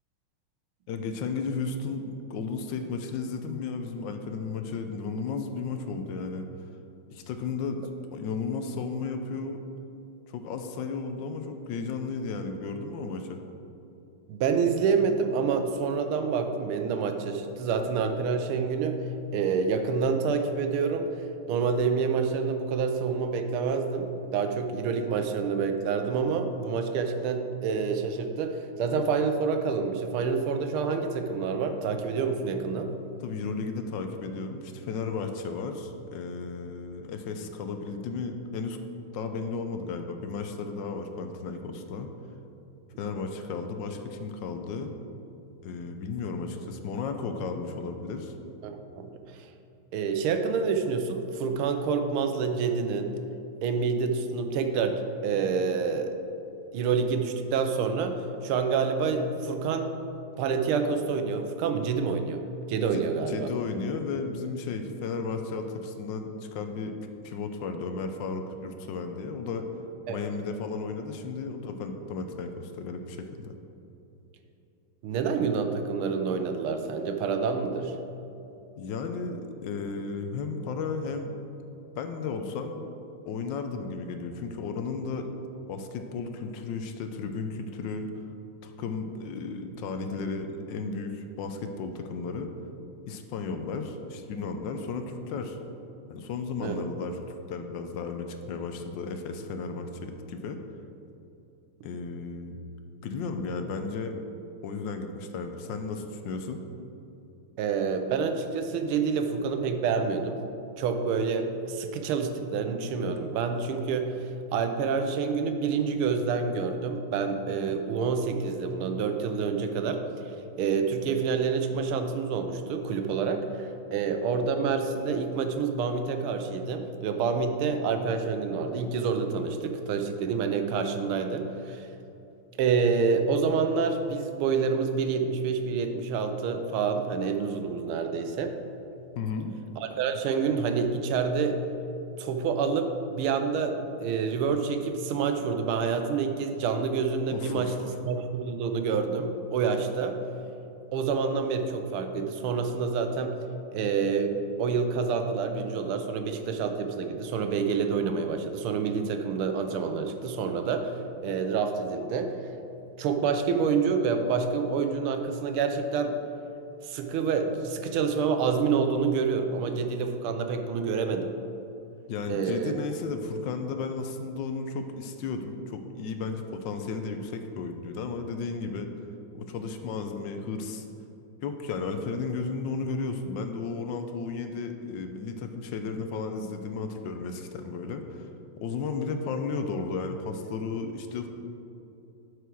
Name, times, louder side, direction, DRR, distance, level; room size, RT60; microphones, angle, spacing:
voice 1, 0.9-6.5 7.1-7.8 8.1-9.6 10.3-13.4 33.2-38.8 39.1-42.1 43.0-44.9 45.6-48.3 62.9-63.0 63.3-69.6 70.1-73.5 78.8-81.3 82.0-82.8 83.3-85.3 85.7-88.1 88.6-92.5 93.1-95.6 96.1-100.6 101.8-102.6 103.0-104.1 104.6-106.6 139.2-139.5 147.3-148.0 172.1-178.9 179.3-180.9 181.4-188.3 188.6-191.3, left 4 dB, 70° left, 6 dB, 1.2 m, -34 dB
voice 2, 14.3-19.0 19.3-21.1 21.5-32.9 48.6-49.5 49.9-53.1 53.6-56.1 56.7-59.9 60.4-62.4 62.7-63.5 70.1-70.2 75.0-77.9 96.6-96.8 107.6-110.5 110.8-114.2 114.5-131.9 132.6-138.5 139.8-141.6 142.2-147.7 148.1-150.2 150.9-153.4 153.7-162.4 163.0-166.2 166.8-171.3 172.3-172.7, right 5 dB, 80° right, 6 dB, 1.5 m, -28 dB
8.0 x 4.8 x 6.1 m, 2.8 s
omnidirectional pair, 2.4 m